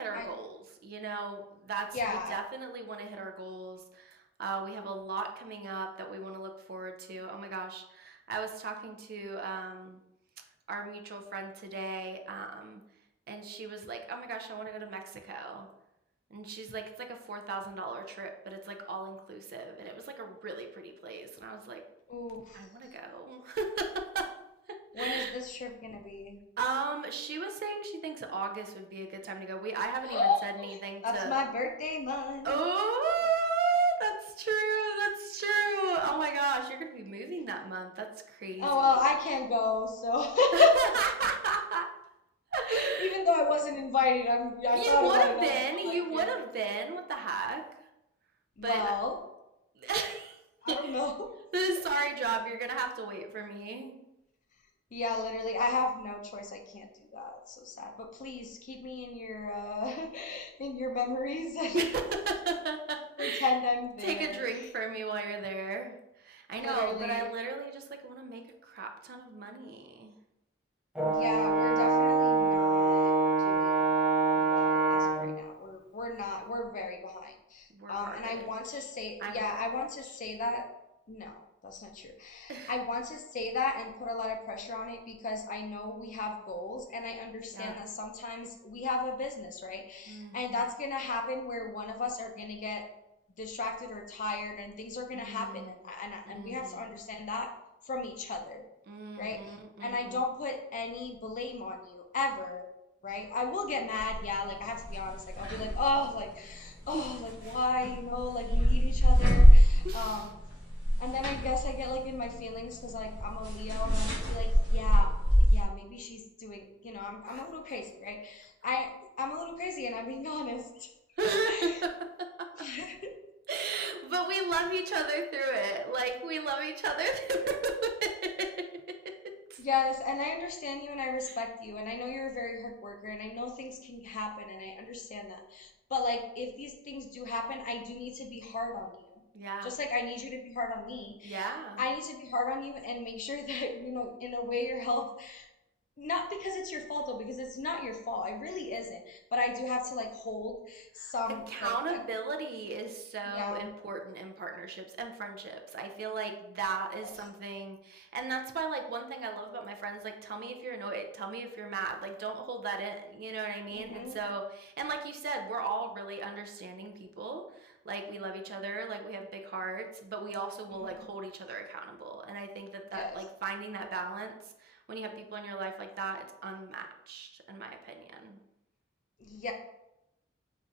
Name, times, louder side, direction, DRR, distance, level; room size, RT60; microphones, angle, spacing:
voice 1, 0.0-10.0 10.7-12.8 13.3-15.7 16.3-21.8 22.5-24.3 24.7-25.4 26.6-31.4 32.4-38.7 40.5-41.9 42.5-43.2 44.7-47.6 48.6-48.9 49.8-50.4 50.7-50.9 51.5-54.0 61.7-63.5 64.0-70.1 77.7-78.5 78.7-78.8 79.2-79.4 82.5-82.7 87.5-87.8 90.1-90.6 95.1-95.7 96.3-96.8 98.9-100.2 106.9-107.0 107.4-107.5 109.8-110.3 117.3-117.4 121.2-122.5 123.5-128.7 129.5-129.6 131.2-131.4 139.3-139.7 141.2-141.8 151.0-151.1 151.5-174.3 174.6-178.4, right 4 dB, 55° right, 5 dB, 0.4 m, -35 dB
voice 2, 1.9-2.4 22.1-22.6 24.9-26.4 30.0-30.8 31.0-32.6 38.6-40.8 42.7-45.5 45.8-46.3 48.6-49.2 50.6-51.3 54.9-56.9 57.1-61.9 63.2-64.4 66.5-67.2 71.0-73.1 73.4-73.7 74.3-80.7 81.1-81.4 81.6-92.8 93.4-97.5 97.9-98.6 99.2-102.7 103.0-110.3 111.0-118.9 119.2-120.9 121.5-121.8 122.6-123.1 129.6-139.2 139.6-141.5 141.8-145.5 146.0-152.0 153.3-153.7 163.7-164.2 170.8-170.9 172.9-173.2 179.2-179.5, left 3 dB, 45° left, 4 dB, 0.4 m, -33 dB
Brass instrument, 71.0-75.4, right 3 dB, 5° right, 0.6 m, -26 dB
sound 1, 104.0-104.3 104.8-105.9 106.8-110.2 110.5-115.6, equal, 25° right, 1.3 m, -24 dB
4.2 x 2.4 x 2.6 m, 0.85 s
head